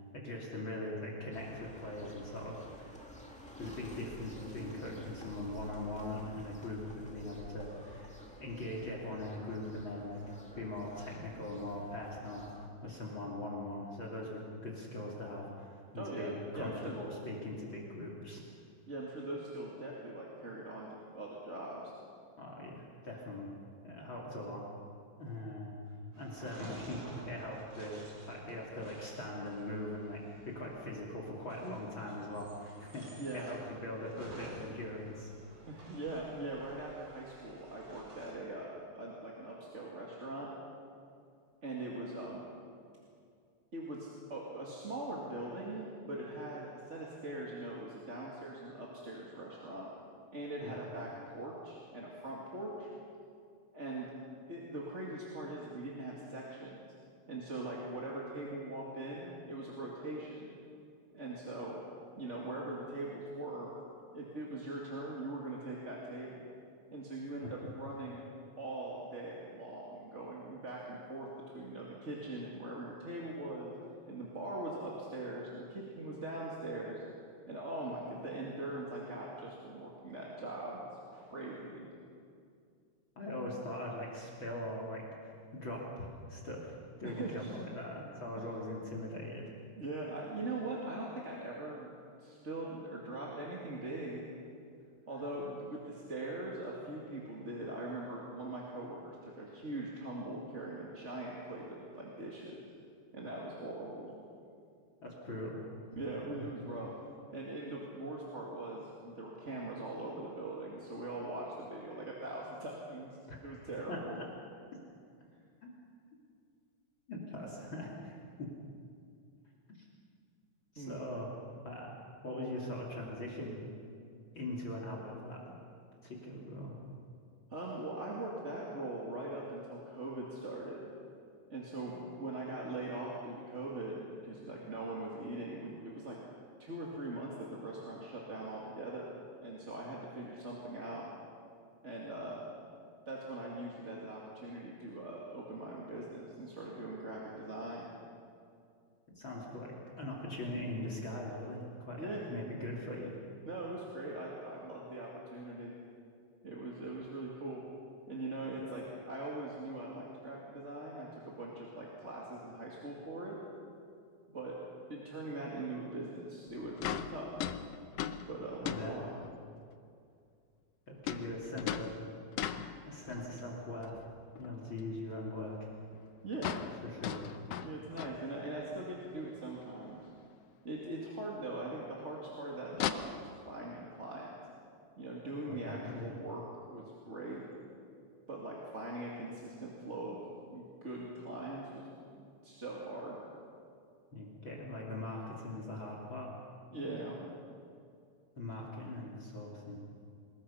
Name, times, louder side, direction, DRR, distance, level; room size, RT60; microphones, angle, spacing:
voice 1, 0.1-2.9 3.6-18.5 22.4-23.5 23.8-24.6 25.2-35.3 50.6-50.8 83.2-89.5 105.0-105.7 113.3-113.4 113.9-114.3 115.6-115.7 117.1-118.5 119.7-119.9 120.7-121.3 121.6-121.9 122.2-123.6 124.3-125.5 126.0-126.8 131.9-132.1 149.2-153.2 168.6-169.0 170.9-172.0 172.5-174.0 174.4-175.6 176.8-177.2 177.9-178.0 185.5-186.1 194.1-196.3 196.8-197.0 198.4-199.8, left 1 dB, 40° left, -2 dB, 3.4 m, -41 dB
sound 1, 1.3-12.7, equal, 5° left, 1.7 m, -52 dB
voice 2, 15.9-17.0 18.9-21.8 33.2-33.5 35.7-40.5 41.6-42.5 43.7-49.9 50.3-52.9 53.7-54.1 54.5-56.9 57.3-60.5 61.1-61.8 62.1-63.7 64.1-66.5 66.9-68.3 68.6-73.7 74.1-77.0 77.5-81.9 87.0-87.5 88.4-88.5 89.8-94.2 95.1-102.6 103.1-104.1 106.0-106.9 107.3-113.2 113.4-114.2 120.8-121.0 127.5-130.9 131.5-136.2 136.6-139.1 139.4-141.1 141.8-142.4 143.1-147.9 152.0-152.2 153.4-155.8 156.4-157.6 158.1-163.4 164.3-164.6 164.9-167.4 168.3-169.2 176.2-176.6 177.6-180.1 180.6-184.3 185.0-187.4 188.3-193.2 196.7-197.2, right 2 dB, 25° right, -4 dB, 2.4 m, -41 dB
sound 2, 26.1-38.3, right 1 dB, 60° right, 5.5 m, -52 dB
sound 3, 166.5-166.6 166.8-169.5 171.1-173.4 173.8-174.5 174.8-174.9 175.3-175.4 175.6-175.7 175.9-176.1 176.3-178.7 179.1-179.2 179.5-179.6 180.8-180.9 182.7-182.9, left 10 dB, 70° left, 1.6 m, -39 dB
26.5 x 21.0 x 5.8 m, 2.3 s
omnidirectional pair, 3.4 m